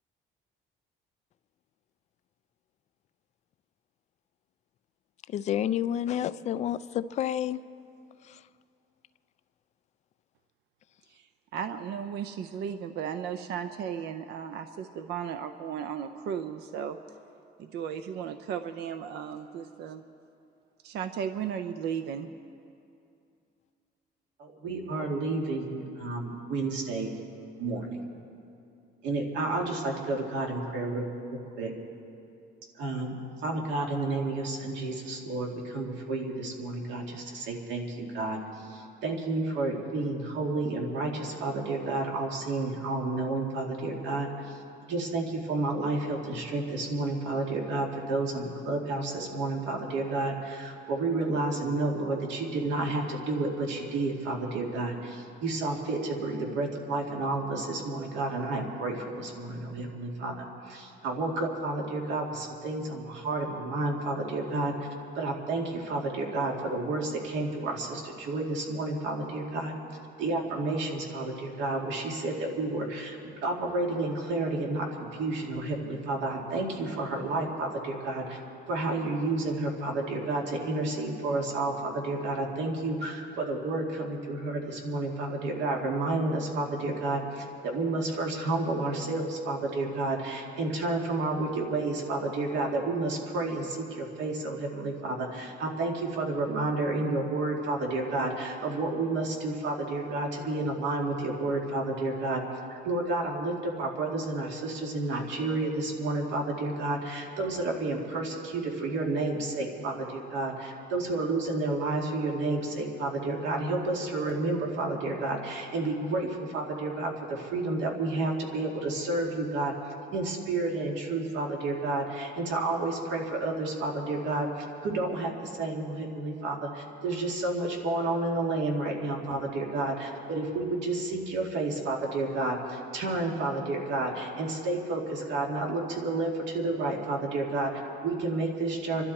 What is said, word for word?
Is there anyone else that wants to pray? I don't know when she's leaving, but I know Shantae and uh, our sister Vonna are going on a cruise. So, Joy, if you want to cover them, um, just uh, Shantae, when are you leaving? We are leaving um, Wednesday morning, and it, I'll just like to go to God in prayer real, real quick. Um, Father God, in the name of your Son Jesus, Lord, we come before you this morning, God, just to say thank you, God. Thank you for being holy and righteous, Father, dear God, all-seeing and all-knowing, Father, dear God. Just thank you for my life, health, and strength this morning, Father, dear God, for those on the clubhouse this morning, Father, dear God, where we realize and know, Lord, that you did not have to do it, but you did, Father, dear God. You saw fit to breathe the breath of life in all of us this morning, God, and I am grateful this morning, oh Heavenly Father. I woke up, Father, dear God, with some things on my heart and my mind, Father, dear God, but I thank you, Father, dear God, for the words that came through our sister Joy this morning, Father, dear God, the affirmations, Father, dear God, where she said that we were operating in clarity and not confusion, oh Heavenly Father. I thank you for her life, Father, dear God, for how you're using her, Father, dear God, to intercede for us all, Father, dear God. I thank you for the word coming through her this morning, Father, dear God, reminding us, Father, dear God, that we must first humble ourselves, Father, dear God, and turn from our wicked ways, Father, dear God, that we must pray and seek your face, oh Heavenly Father. I thank you for the reminder in your word, Father, dear God, of what we must do, Father, dear God, to be in line with your word, Father, dear God. Lord God, I lift up our brothers and our sisters in Nigeria this morning, Father, dear God, those that are being persecuted for your name's sake, Father, dear God, those who are losing their lives for your name's sake, Father, dear God. Help us to remember, Father, dear God, and be grateful, Father, dear God, for the freedom that we have to be able to serve you, God, in spirit and in truth, Father, dear God, and to always pray for others, Father, dear God, who don't have the same, oh Heavenly Father. There's just so much going on in the land right now, Father, dear God. But if we would just seek your face, Father, dear God, turn, Father, dear God, and stay focused, God, not look to the left or to the right, Father, dear God, we can make this journey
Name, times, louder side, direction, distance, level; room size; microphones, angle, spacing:
voice 1, 5.3-7.6, left 10 dB, 40° left, 0.4 m, -29 dB
voice 2, 11.5-17.0 17.6-20.0 20.8-22.3, right 8 dB, 65° right, 0.6 m, -35 dB
voice 3, 24.4-27.1 27.6-28.0 29.0-31.7 32.8-33.1 33.4-38.4 38.7-44.6 44.9-64.7 65.1-69.7 70.2-78.4 78.7-102.4 102.8-119.7 120.1-139.0, right 2 dB, 85° right, 2.4 m, -31 dB
27.5 x 12.5 x 4.3 m
cardioid pair, 175°, 18 cm